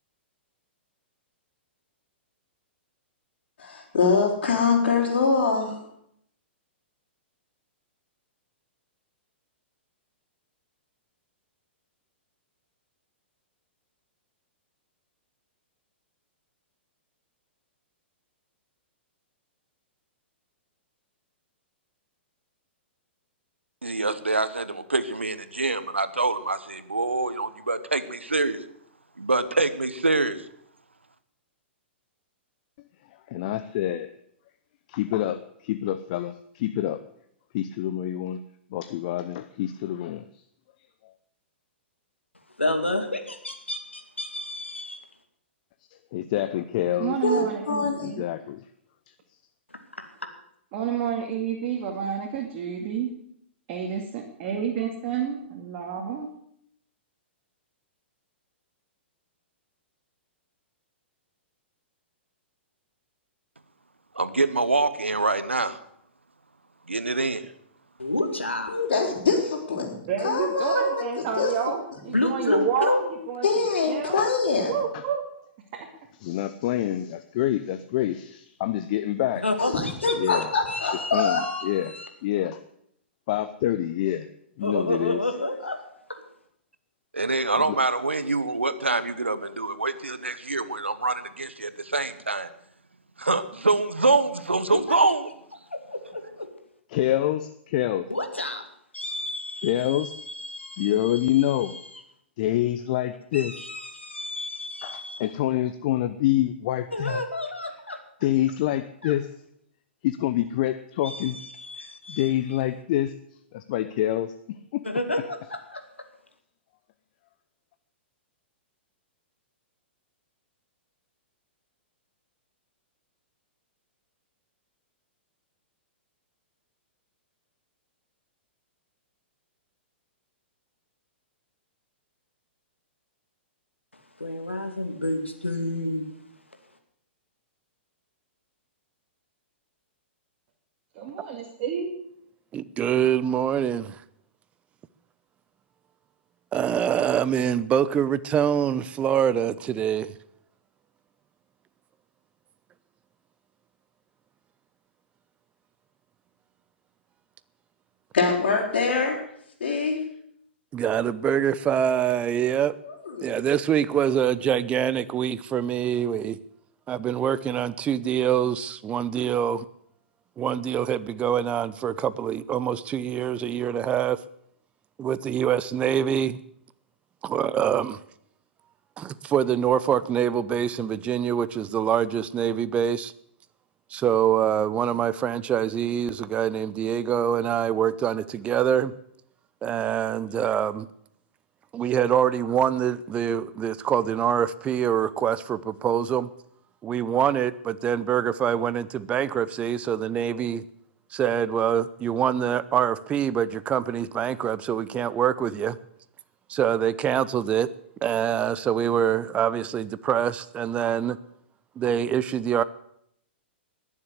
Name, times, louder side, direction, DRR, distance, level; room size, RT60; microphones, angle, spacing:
voice 1, 3.6-5.9 47.2-48.1 68.7-71.0 71.4-71.5 73.4-74.7 79.6-81.7 158.1-159.2 159.6-160.0 162.8-163.2, left 4 dB, 60° left, -5 dB, 4.1 m, -24 dB
voice 2, 23.8-28.6 29.2-30.4 64.1-65.8 66.9-67.4 87.1-92.5 93.2-95.3, right 3 dB, 85° right, 13 dB, 1.2 m, -25 dB
voice 3, 33.3-34.1 34.9-37.0 37.5-38.4 38.7-40.3 46.1-47.2 48.0-48.6 74.1-74.3 74.9-75.0 76.2-79.4 80.2-80.5 81.1-81.9 82.2-82.6 83.3-84.3 84.6-85.2 87.6-87.8 96.9-98.1 99.6-100.1 100.8-101.7 102.4-103.5 104.8-107.2 108.2-109.3 110.0-111.4 111.8-113.1 113.5-114.8, left 13 dB, 45° left, 12 dB, 0.7 m, -26 dB
voice 4, 42.6-45.0 50.0-50.1 68.0-68.7 72.1-73.0 79.4-82.1 84.6-85.8 94.7-94.8 95.7-96.5 98.1-98.6 98.9-100.9 103.3-105.3 106.9-108.0 109.0-109.1 111.0-112.3 114.8-115.8 134.2-136.1, left 1 dB, 85° left, 5 dB, 2.5 m, -30 dB
voice 5, 47.0-48.2 50.7-53.1 53.7-56.3 70.1-73.5 73.9-74.2 74.7-75.2 75.7-75.9 141.0-142.0, right 7 dB, 35° right, 0 dB, 2.4 m, -29 dB
voice 6, 142.5-144.0 146.5-150.1 160.7-162.8 163.2-166.4 166.9-169.6 170.4-174.2 175.0-176.4 177.2-178.0 179.0-183.1 183.9-188.9 189.6-190.9 191.7-196.3 196.8-200.6 201.1-205.8 206.5-207.7 208.0-211.2 211.8-212.6, right 9 dB, 20° right, 17 dB, 0.7 m, -25 dB
20.5 x 7.4 x 8.2 m, 0.71 s
figure-of-eight pair, 110°, 6 cm